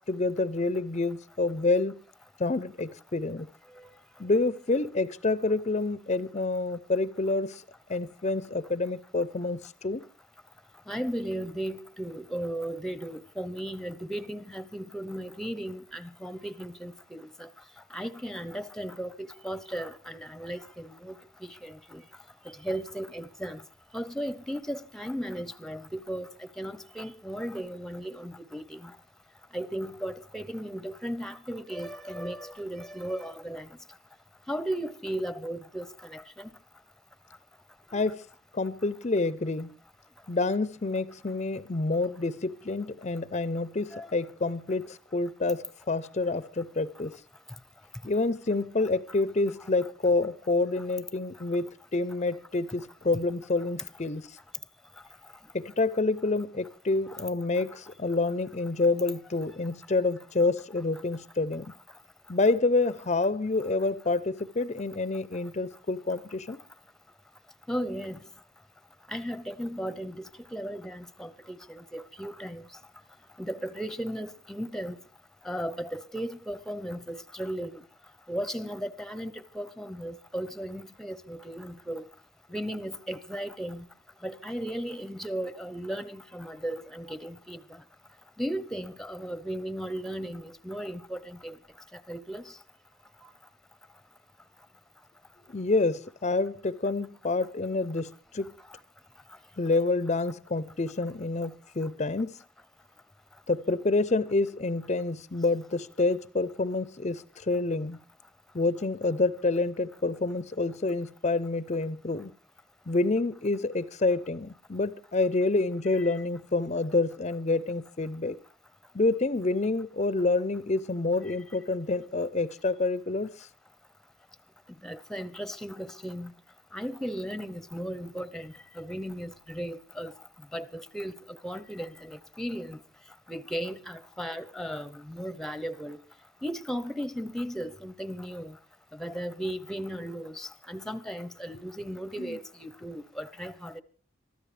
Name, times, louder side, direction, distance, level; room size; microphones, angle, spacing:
voice 1, 0.0-1.9 2.4-3.5 4.2-7.6 7.9-10.1 37.9-38.2 38.5-39.7 40.3-47.1 48.0-54.4 55.5-61.7 62.3-66.6 95.5-98.5 99.6-102.3 103.5-108.0 108.5-112.3 112.9-118.4 118.9-123.5 142.2-142.4, left 3 dB, 35° left, 0.6 m, -28 dB
voice 2, 10.9-17.5 17.9-21.2 21.4-22.0 22.6-23.6 23.9-26.3 26.6-29.0 29.5-33.7 34.5-36.5 37.9-38.1 43.9-44.1 57.1-57.2 67.7-68.2 69.1-72.6 73.4-75.0 75.4-77.8 78.3-82.0 82.5-83.9 84.2-87.6 88.4-91.6 92.1-92.4 116.0-116.2 124.8-126.3 126.7-130.1 130.5-131.2 131.4-132.8 133.3-136.0 136.4-138.6 138.9-143.8, equal, ahead, 0.8 m, -36 dB
24.5 x 13.5 x 3.3 m
head